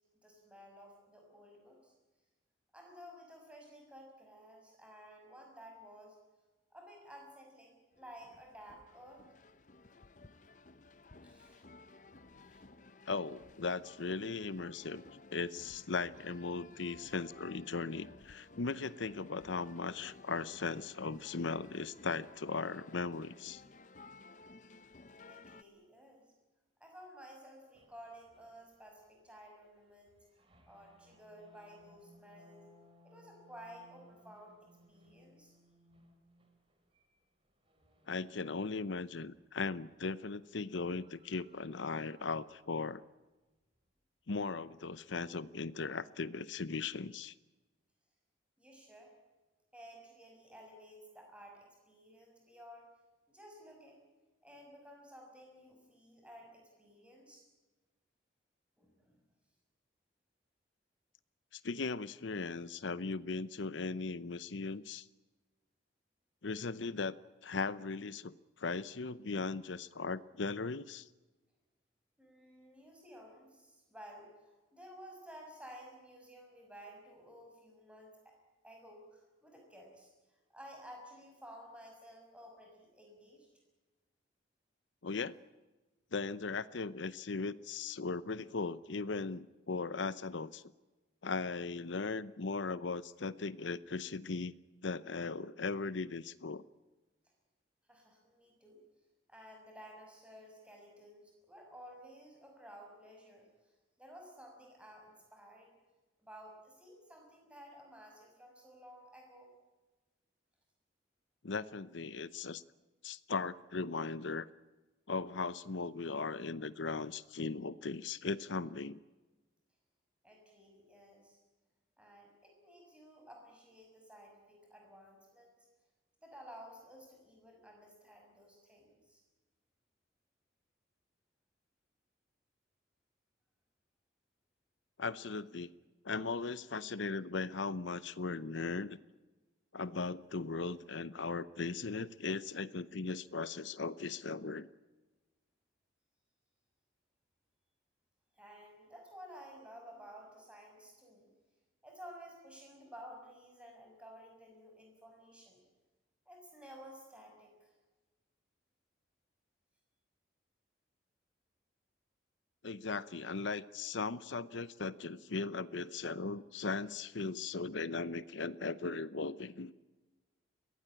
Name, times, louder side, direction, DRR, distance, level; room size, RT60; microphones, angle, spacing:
voice 1, 0.2-1.9 2.7-6.2 6.7-9.2 11.2-11.6 12.4-12.6 16.9-17.2 25.3-26.3 26.8-30.2 30.7-32.6 33.0-34.6 34.9-35.6 48.6-49.1 49.7-52.9 53.3-54.0 54.4-57.5 58.8-59.2 72.2-78.4 78.6-80.1 80.5-83.5 97.9-98.8 99.3-103.5 104.0-105.8 106.2-109.5 120.2-121.4 122.0-125.6 126.2-129.2 148.3-151.3 151.8-155.6 156.3-157.7, equal, 5° right, 1 dB, 6.2 m, -54 dB
sound 1, 7.9-25.6, left 3 dB, 40° left, 0.8 m, -57 dB
voice 2, 13.1-15.0 15.3-23.6 38.1-43.0 44.3-47.3 61.6-65.0 66.4-67.2 67.4-71.1 85.0-85.3 86.1-90.6 91.2-94.5 94.8-96.6 111.4-112.6 113.0-114.5 115.1-119.0 135.0-135.7 136.0-139.0 139.7-144.7 162.6-169.7, left 4 dB, 80° left, 17 dB, 0.8 m, -38 dB
sound 2, 27.7-39.6 40.4-43.0, equal, 30° right, 3.2 m, -66 dB
22.5 x 17.0 x 9.9 m, 1.2 s
head